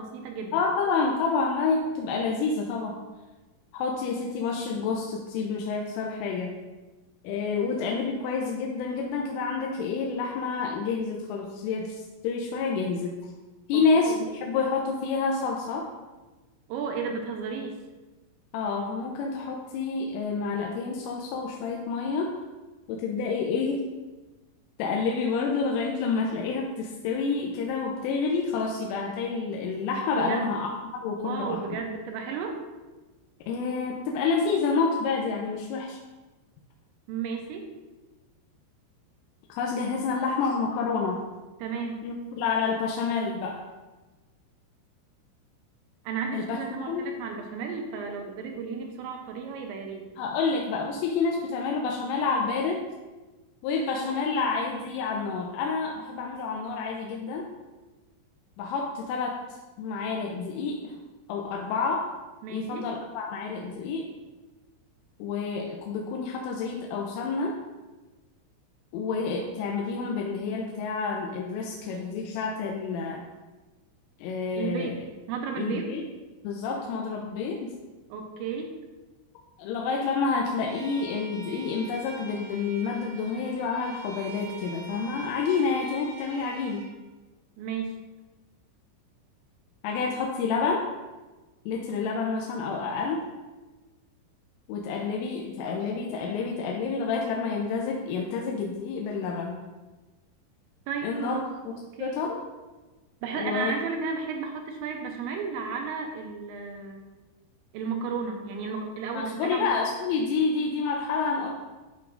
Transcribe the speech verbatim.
بسيطة جدًا. آه طبعًا، طبعًا، أيوه بتبقى لذيذة طبعًا. حُطّي يا ستي بشرة جوز الطيب مش هيخسر حاجة. آآ وتقلّبي كويس جدًا، جدًا، كده عندِك إيه، اللحمة جهزت خلاص، تسيبيها تستوي شوية جهزت. في ناس أوكي. بيحبّوا يحطّوا فيها صلصة. أوه! إيه ده ما تهزريش! آه، ممكن تحطّي آآ معلقتين صلصة وشوية مَيّة وتبدئي إيه، تقلّبي برضه لغاية لمّا تلاقيها بتستوي كده وبتغلي، خلاص يبقى هتلاقي ال اللحمة بقى بجد؟ لونها أحمر وكُلّه واو! أحمر. بجد بتبقى حلوة؟ آآ بتبقى لذيذة not bad يعني مش وحشة. ماشي. خلاص جهّزنا اللحمة والمكرونة، تمام. ندخل على البشاميل بقى. أنا عندي مشكلة زي ما قُلت البشاميل لِك مع البشاميل، فلو تقدري تقولي لي بسرعة الطريقة يبقى يا ريت. هاقول لِك بقى، بُصّي في ناس بتعمله بشاميل على البارد وبشاميل عادي على النار، أنا باحب أعمله على النار عادي جدًا. باحط تلات معالق دقيق أو أربعة، ماشي. يُفضّل أربع معالق دقيق، وك بتكوني حاطة زيت أو سمنة، وتعمليهم باللي هي البتاعة البريسكر دي بتاعة ال البيض، آآ مضرب البيض؟ البيض، بالضبط مضرب بيض. أوكي. لغاية لمّا هتلاقيه الدقيق امتزج بال بالمادة الدهنية دي وعمل حبيبات كده، فاهمة؟ عجينة يعني كأنِّك بتعملي عجينة. ماشي. بعد كده تحطّي لبن، لتر لبن مثلًا أو أقل، وتقلّبي، تقلّبي، تقلّبي، تقلّبي لغاية لمّا يمتزج يمتزج الدقيق باللبن. طيب النار خلاص، أوكي. متوسطة باح أنا عايزة و أقول لِك أنا باحب أحط شوية بشاميل على ال المكرونة، يعني الم الأول اصبري بقى، تتسلق. اصبري دي دي دي مرحلة هنقولها.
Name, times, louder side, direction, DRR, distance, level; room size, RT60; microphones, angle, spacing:
voice 1, 0.0-0.6 13.7-13.8 14.1-14.2 16.7-17.8 30.2-30.5 31.2-32.6 37.1-37.7 41.6-42.0 46.0-50.1 62.4-62.9 74.6-75.0 75.3-75.9 78.1-78.8 87.6-87.9 100.9-101.5 102.0-102.2 103.2-107.1 107.7-109.7, right 5 dB, 80° right, 3 dB, 2.8 m, -33 dB
voice 2, 0.5-3.0 3.7-6.5 7.2-13.3 13.7-15.9 18.5-22.4 22.9-23.9 24.8-30.7 31.0-31.6 33.5-36.0 39.5-41.2 42.0-43.6 46.3-46.6 46.9-47.1 50.2-52.8 53.6-57.5 58.6-59.4 59.8-60.9 61.3-62.0 62.5-64.0 65.2-67.6 68.9-73.2 74.2-74.9 75.6-76.0 76.4-77.7 79.6-86.9 89.8-90.9 91.7-93.2 94.7-99.6 101.0-101.4 102.0-102.4 103.3-103.7 109.1-111.5, left 4 dB, 85° left, -1 dB, 3.2 m, -28 dB
Bowed string instrument, 80.6-86.9, right 3 dB, 55° right, 2.0 m, -44 dB
11.5 x 5.7 x 2.5 m, 1.2 s
omnidirectional pair, 5.7 m